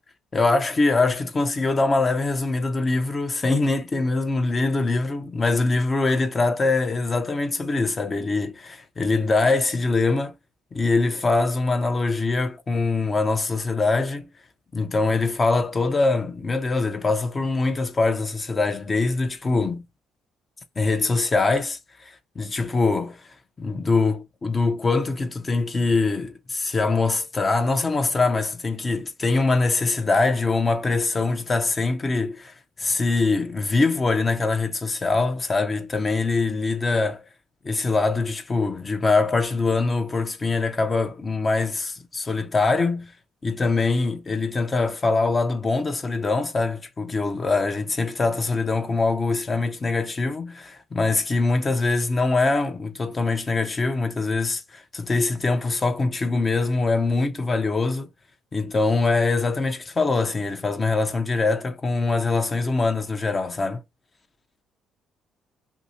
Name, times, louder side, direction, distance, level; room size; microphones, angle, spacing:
voice 1, 0.3-10.3 10.7-14.3 14.7-19.8 20.8-23.2 23.6-37.2 37.6-43.1 43.4-58.1 58.5-63.8, left 3 dB, 30° left, 0.6 m, -23 dB
2.7 x 2.7 x 4.1 m
supercardioid pair, 75°, 0 cm